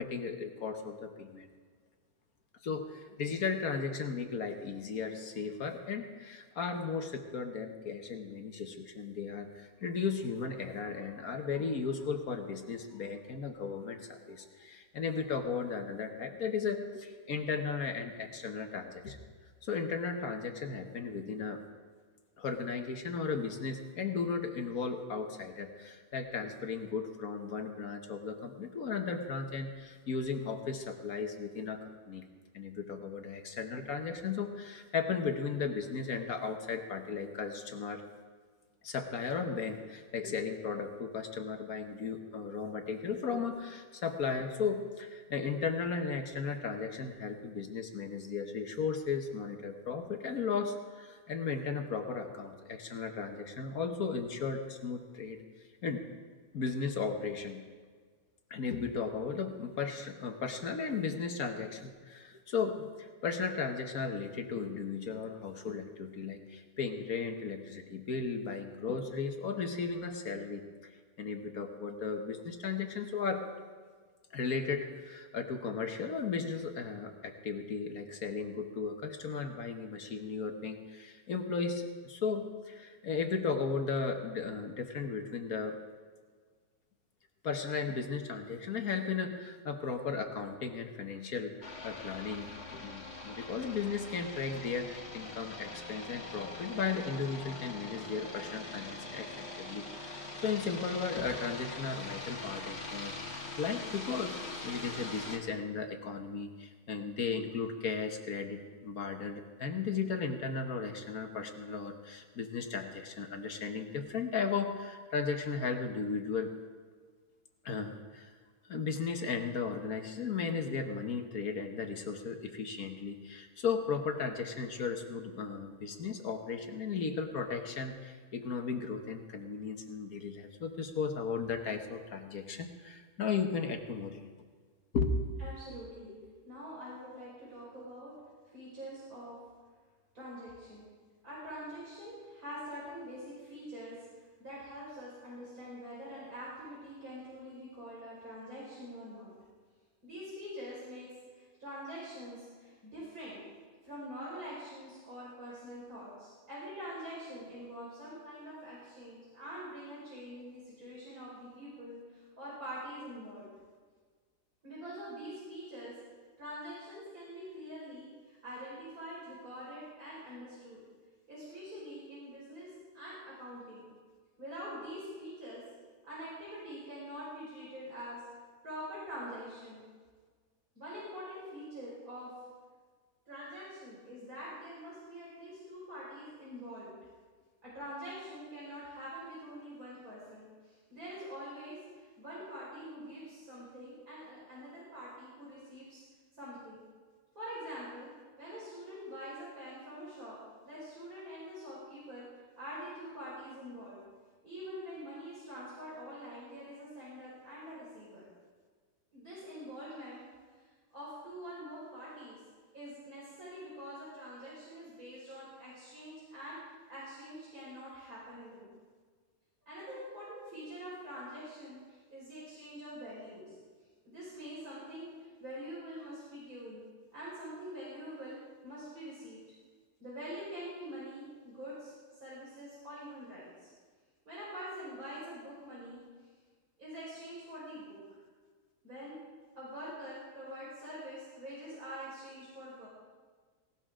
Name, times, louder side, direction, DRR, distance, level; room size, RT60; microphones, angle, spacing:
voice 1, 0.0-1.5 2.6-19.2 19.6-21.6 22.4-32.3 32.5-38.0 38.8-55.4 55.8-56.1 56.5-57.6 58.5-70.9 71.2-73.5 74.3-85.8 87.4-116.5 117.6-118.3 118.7-134.3 134.9-135.2, left 5 dB, 65° left, 5 dB, 1.7 m, -36 dB
sound 1, 91.6-105.4, left 2 dB, 40° left, 2.1 m, -43 dB
voice 2, 135.4-136.1 136.4-138.1 138.5-139.4 140.1-140.9 141.2-149.3 150.0-153.4 153.8-163.5 164.6-166.0 166.4-170.8 171.3-173.9 174.4-175.6 176.0-178.2 178.6-179.8 180.7-182.3 183.3-186.9 187.6-196.0 196.4-196.8 197.4-198.1 198.4-200.4 200.6-202.3 202.6-204.0 204.4-208.2 209.1-210.2 210.6-210.7 210.9-212.4 212.7-216.6 216.9-218.7 219.7-223.5 224.1-225.1 225.4-226.8 227.1-228.4 228.6-229.4 230.0-233.7 234.3-236.0 236.8-238.0 238.8-239.2 239.6-242.9, equal, 65° right, -8 dB, 5.6 m, -45 dB
18.0 x 18.0 x 3.8 m, 1.5 s
omnidirectional pair, 1.7 m